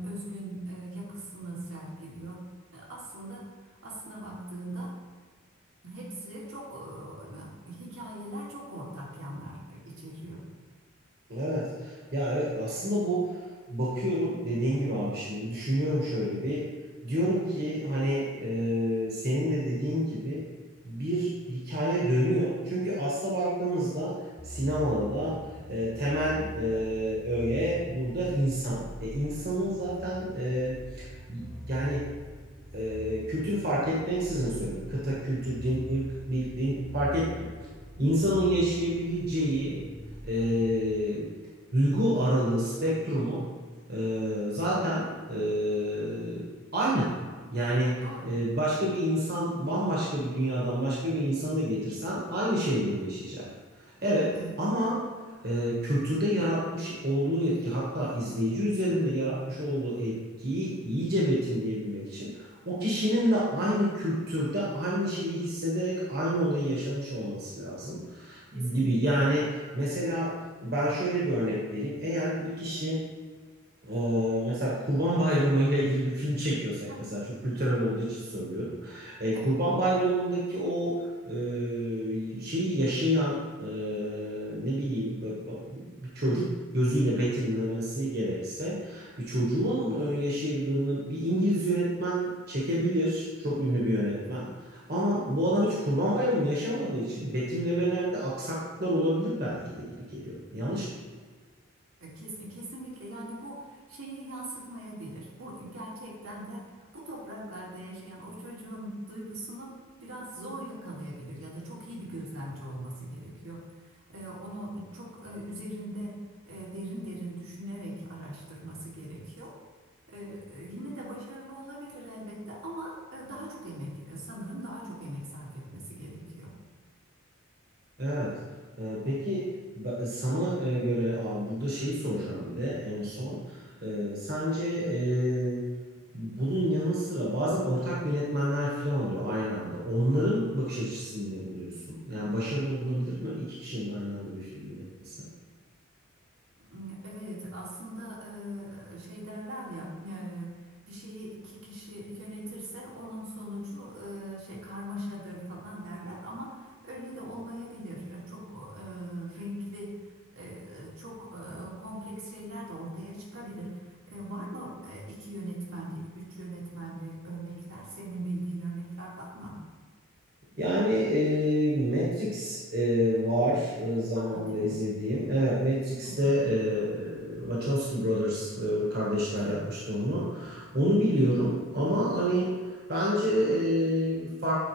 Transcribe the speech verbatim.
özgün, eee, yapısını sergiliyor. E, aslında aslına baktığında hepsi çok, eee, hikâyeler çok ortak yanlar içeriyor. Evet. Ya, evet, aslında bu bakıyorum dediğin gibi abi şimdi düşünüyorum şöyle bir. Diyorum ki, hani, eee, senin de dediğin gibi bir hikâye dönüyor. Çünkü aslına baktığımızda sinemada da, eee, temel, eee, öğe burada insan. E, insanın zaten, eee, y yani, eee, kültür fark etmeksizin söylüyorum. Kıta, kültür, din, ırk, dil, din fark etmiyor. İnsanın yaşayabileceği, eee, duygu aralığı, spektrumu, eee, zaten, eee, aynı. Yani, Doğru. eee, başka bir insan bambaşka bir dünyadan başka bir insanı da getirsen aynı şeyleri yaşayacak. Evet ama, eee, kültürde yaratmış olduğu etki hatta izleyici üzerinde yaratmış olduğu etkiyi iyice betimleyebilmek için o kişinin de aynı kültürde aynı şeyi hissederek aynı olayı yaşamış olması lazım gibi. Kesinlikle. Yani, mesela ben şöyle bir örnek vereyim. Eğer bir kişi, eee, mesela Kurban Bayramı'yla ilgili bir film çekiyorsak mesela çok kültürel olduğu için söylüyorum. Eee, Kurban Bayramı'ndaki o, eee, şeyi yaşayan, eee, ne bileyim, b ba bir çocuk gözüyle betimlemesi gerekse bir çocuğun, eee, yaşadığını bir İngiliz yönetmen çekebilir, çok ünlü bir yönetmen. Ama bu adam hiç Kurban Bayramı'nı yaşamadığı için betimlemelerde aksaklıklar olabilir belki de gibi geliyor. Yanlış mıyım? E, kesin kesinlikle, yani, bu şeyi yansıtmayabilir. Bu gerçekten de bu topraklarda yaşayan o çocuğun duygusunu biraz zor yakalayabilir ya da çok iyi bir gözlemci olması gerekiyor. Eee, onu çok, eee, üzerinde, eee, derin derin düşünerek araştırması gerekiyor. Eee, yine de başarılı olabilir elbette ama, eee, daha çok emek, sanırım daha çok emek sarf etmesi gerekiyor. Evet. Eee, peki be sana, eee, göre abi burada şeyi soracağım bir de en son. Eee, sence, eee, bunun yanı sıra bazı ortak yönetmenler filan oluyor aynı anda. Onların bakış açısını ne buluyorsun? Yani başarılı olunabilir mi iki kişinin aynı anda bir film yönetmesi? Imm, evet, aslında, eee, şey derler ya, eee, bir şeyi iki kişi yönetirse onun sonucu, eee, şey karmaşadır falan derler ama öyle de olmayabilir. Eee, çok, eee, renkli, eee, çok, eee, kompleks şeyler de ortaya çıkabilir. Eee, var mı, eee, iki yönetmenli, üç yönetmenli örnekler? Senin bildiğin örnekler var mı? Yani, eee, Matrix, eee, var, ııı, A, zamanında evet. izlediğim. Evet, Hı Matrix'te, hı. eee, Wachowski brothers, eee, kardeşler yapmıştı onu. Onu biliyorum ama, hani, bence, eee, fark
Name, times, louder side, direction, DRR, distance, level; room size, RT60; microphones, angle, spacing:
voice 1, 0.0-2.4 2.7-3.4 3.8-4.9 5.8-10.4 29.9-30.0 48.0-48.3 54.3-54.5 68.5-69.1 76.9-77.1 79.3-79.5 94.2-94.4 102.0-103.6 103.9-109.7 110.0-113.6 114.1-116.2 116.5-119.5 120.1-126.5 146.7-150.5 150.9-160.0 160.3-169.6 174.2-174.8 176.0-176.2 179.3-179.6, right 1 dB, 80° right, -5 dB, 2.1 m, -40 dB
voice 2, 11.3-13.3 13.7-16.7 17.0-20.4 20.8-24.1 24.4-25.4 25.7-32.0 32.7-37.3 38.0-39.8 40.2-41.3 41.7-43.4 43.9-46.4 46.7-47.1 47.5-48.0 48.2-53.5 54.0-55.0 55.4-70.3 70.6-73.0 73.8-81.0 81.3-86.5 86.7-94.4 94.9-100.9 128.0-128.4 128.8-135.6 136.1-145.3 170.6-182.5 182.9-184.5, equal, 45° right, -6 dB, 1.4 m, -28 dB
sound 1, 24.4-40.9, equal, 5° right, 0.6 m, -43 dB
8.5 x 4.8 x 3.2 m, 1.5 s
head